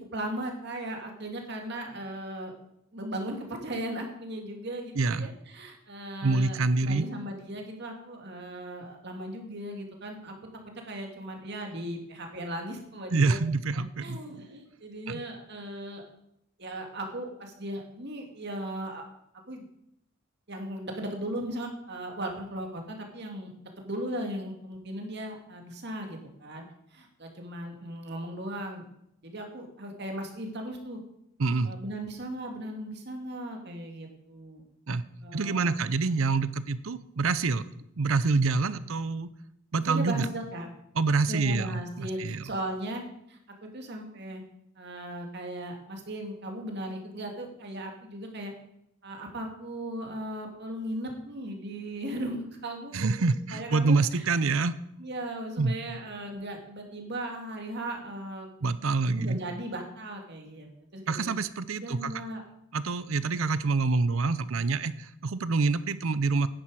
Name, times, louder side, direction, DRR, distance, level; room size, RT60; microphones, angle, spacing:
voice 1, 0.1-2.5 2.9-10.3 10.7-13.4 13.7-16.0 16.6-19.1 19.5-19.6 20.5-26.6 26.9-28.8 29.2-31.0 31.6-34.6 35.2-35.8 39.9-40.7 41.3-44.4 44.8-48.5 49.0-54.2 55.0-58.5 59.0-61.3 61.7-62.4, right 1 dB, 50° right, 2 dB, 2.1 m, -37 dB
voice 2, 5.0-5.3 6.2-7.1 13.1-14.5 15.1-15.2 31.4-31.7 34.9-35.0 35.3-37.6 38.0-39.3 39.7-40.3 41.0-42.4 52.9-54.8 55.6-55.7 58.6-59.4 61.1-62.2 62.7-66.5, right 3 dB, 70° right, 15 dB, 0.6 m, -26 dB
10.0 x 10.0 x 4.8 m, 0.77 s
head